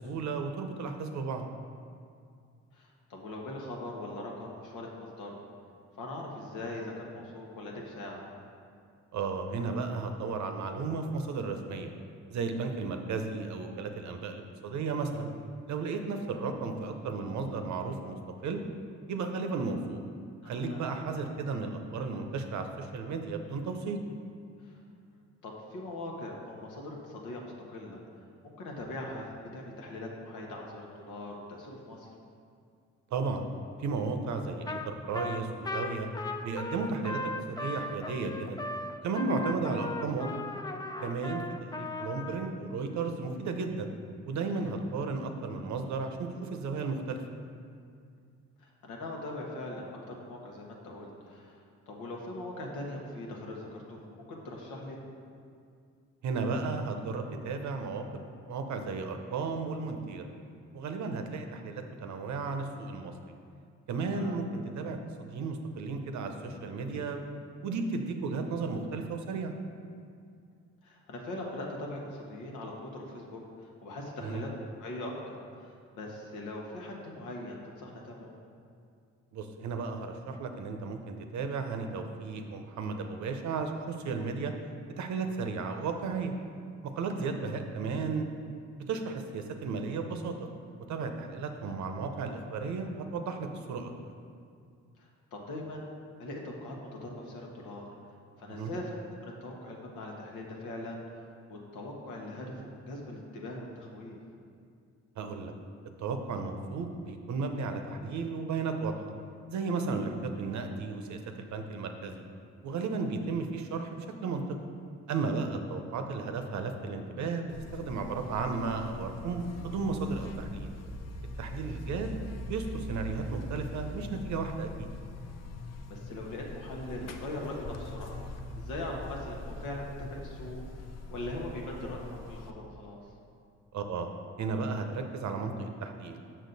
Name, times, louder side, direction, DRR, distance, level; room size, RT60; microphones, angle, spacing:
voice 1, 0.0-1.5 9.1-11.9 12.3-15.3 15.7-18.2 18.4-18.6 19.1-20.0 20.5-24.0 33.1-33.4 33.8-36.1 36.4-38.6 39.0-40.3 41.0-43.9 44.3-47.2 56.2-60.2 60.7-63.1 63.9-67.2 67.6-69.5 74.2-74.4 79.3-84.5 85.0-86.3 87.0-88.3 88.9-90.5 90.9-93.9 98.5-98.7 105.2-105.5 106.0-108.9 109.5-112.2 112.6-114.4 115.1-117.4 117.7-120.7 121.4-122.2 122.5-124.9 133.7-134.1 134.4-136.2, right 4 dB, 70° right, 6 dB, 0.7 m, -34 dB
voice 2, 2.7-5.3 6.0-8.2 20.4-20.8 24.6-24.8 25.1-28.0 28.4-32.1 39.3-39.5 44.6-44.7 48.6-55.0 64.1-64.4 70.8-74.5 74.8-78.3 85.2-85.3 87.2-87.3 95.0-95.9 96.2-97.9 98.4-101.0 101.5-104.2 125.9-128.2 128.6-133.0, left 1 dB, 85° left, -1 dB, 1.3 m, -41 dB
Trumpet, 34.7-34.9 35.1-42.5, left 2 dB, 15° left, 0.3 m, -37 dB
Buzz, 117.5-132.5, left 1 dB, 60° left, 0.6 m, -42 dB
6.5 x 6.1 x 4.0 m, 2.3 s
cardioid pair, 90°, 30 cm